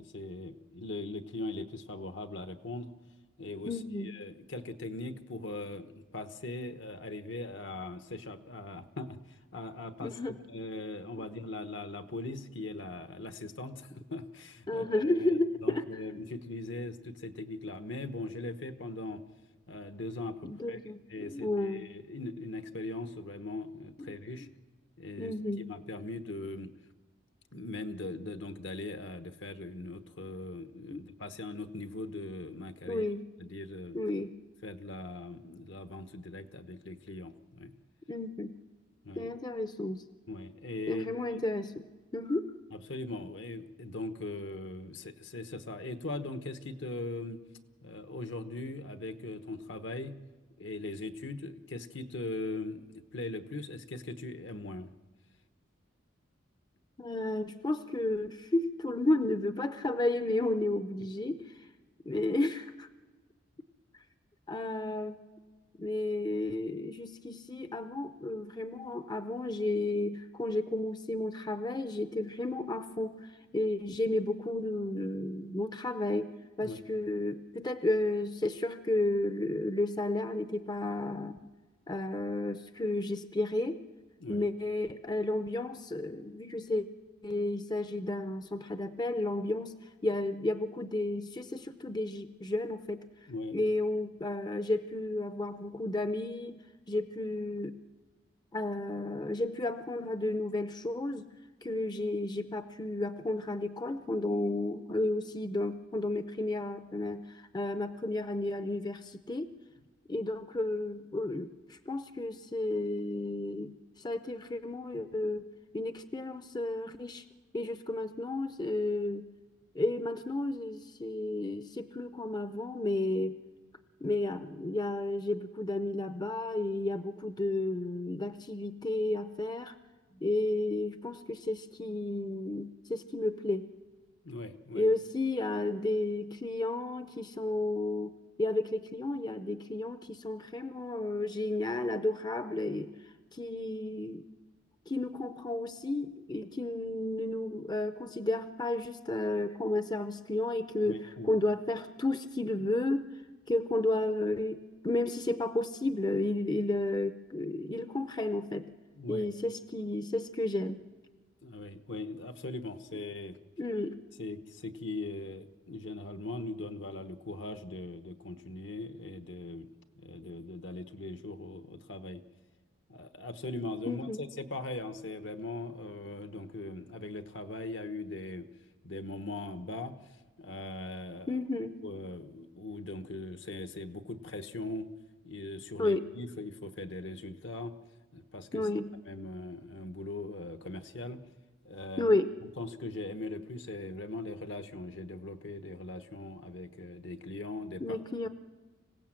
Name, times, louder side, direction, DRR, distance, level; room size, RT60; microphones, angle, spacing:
voice 1, 0.0-2.9 3.4-3.7 4.0-9.2 9.5-10.1 10.5-15.1 15.6-19.2 19.7-20.8 21.1-24.5 25.0-26.7 27.5-33.0 33.4-34.0 34.6-37.7 39.0-39.3 40.3-41.0 42.7-47.4 47.8-50.1 50.6-54.9 76.6-76.8 84.2-84.5 93.3-93.6 134.2-134.9 150.8-151.4 159.0-159.3 161.4-163.4 164.2-169.7 170.0-172.2 172.9-178.5 178.8-179.9 180.4-181.4 181.8-184.9 185.2-187.7 188.1-188.6 189.1-191.2 191.6-192.1 192.6-198.0, left 2 dB, 70° left, 9 dB, 1.1 m, -40 dB
voice 2, 3.6-4.1 10.0-10.4 14.7-15.8 20.5-21.9 24.0-24.1 24.4-24.5 25.2-25.7 30.9-31.0 32.9-33.3 33.9-34.3 38.1-38.6 39.2-40.0 40.9-41.9 42.1-42.5 57.0-61.7 62.0-62.9 64.5-65.2 65.8-76.3 76.6-81.5 81.9-83.8 84.3-86.8 87.2-89.8 90.0-93.0 93.5-96.6 96.9-97.7 98.5-101.3 101.6-109.5 110.1-117.2 117.5-119.3 119.7-123.4 124.0-129.7 130.2-133.7 134.7-138.1 138.4-142.9 143.3-144.2 144.9-153.1 153.5-158.7 159.1-160.8 163.6-164.0 173.9-174.2 181.3-181.8 185.8-186.1 188.5-188.9 192.0-192.3 197.8-198.3, left 2 dB, 20° left, 10 dB, 0.6 m, -32 dB
25.5 x 17.0 x 7.5 m, 1.4 s
head